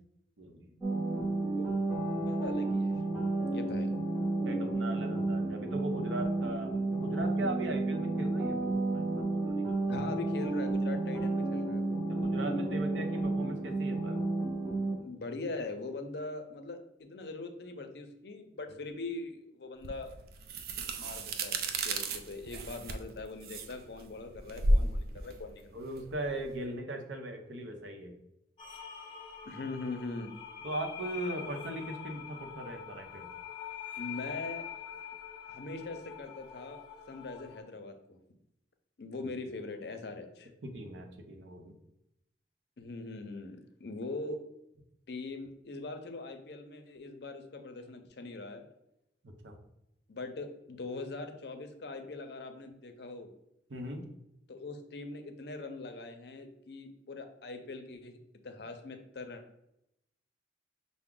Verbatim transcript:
पता लगी है, ये तो है। नहीं तो बना ले बंदा, अभी तो वो गुजरात का, गुजरात क्या अभी आईपीएल में खेल रही है वो? हाँ अभी खेल रहा है, गुजरात टाइटन में खेल रहा है वो। तो गुजरात में तेवतिया की परफॉर्मेंस कैसी है इस बार? बढ़िया है वो बंदा, मतलब इतना जरूरत नहीं पड़ती उसकी, बट फिर भी वो बंदा मार देता है उसके पे, एक बार मार देता है, वो नहीं देखता कौन बॉलर कर रहा है, कौन बॉलिंग कर रहा है, कौन नहीं कर रहा है। उसका खेलने का स्टाइल एक्चुअली वैसा ही है। हम्म हम्म हम्म। तो आप पर्सनली किस टीम को सपोर्ट कर रहे हैं आईपीएल? मैं हमेशा से करता था सनराइजर हैदराबाद को, वो मेरी फेवरेट है, एसआरएच। अच्छी टीम है, अच्छी टीम है वो भी। हम्म हम्म हम्म। वो टीम इस बार चलो आईपीएल में इस बार उसका प्रदर्शन अच्छा नहीं रहा है, अच्छा, बट दो हज़ार चौबीस का आईपीएल अगर आपने देखा हो हम्म तो उस टीम ने इतने रन लगाए हैं कि पूरे आईपीएल के इतिहास में इतना रन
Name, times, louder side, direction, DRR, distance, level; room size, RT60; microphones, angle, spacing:
voice 1, 0.4-0.7 1.5-1.6 3.5-3.7 4.4-9.9 12.1-14.2 24.8-25.2 25.7-28.2 30.6-33.3 39.2-39.3 40.6-41.8 49.2-49.6 53.7-54.1, right 1 dB, 85° right, 4 dB, 0.7 m, -39 dB
sound 1, 0.8-14.9, right 2 dB, 15° right, 0.7 m, -31 dB
voice 2, 2.3-3.0 3.5-3.9 9.9-11.9 15.0-20.1 20.9-21.6 21.8-25.7 29.4-30.3 34.0-34.7 35.5-36.8 37.1-38.2 39.0-40.5 42.8-44.4 45.1-48.6 50.1-53.3 54.5-58.2 58.4-59.4, left 3 dB, 65° left, 6 dB, 0.5 m, -41 dB
sound 2, 19.8-26.6, right 1 dB, 55° right, 0.4 m, -33 dB
sound 3, 28.6-37.6, left 9 dB, 25° left, 0.7 m, -45 dB
5.8 x 2.1 x 3.7 m, 0.83 s
head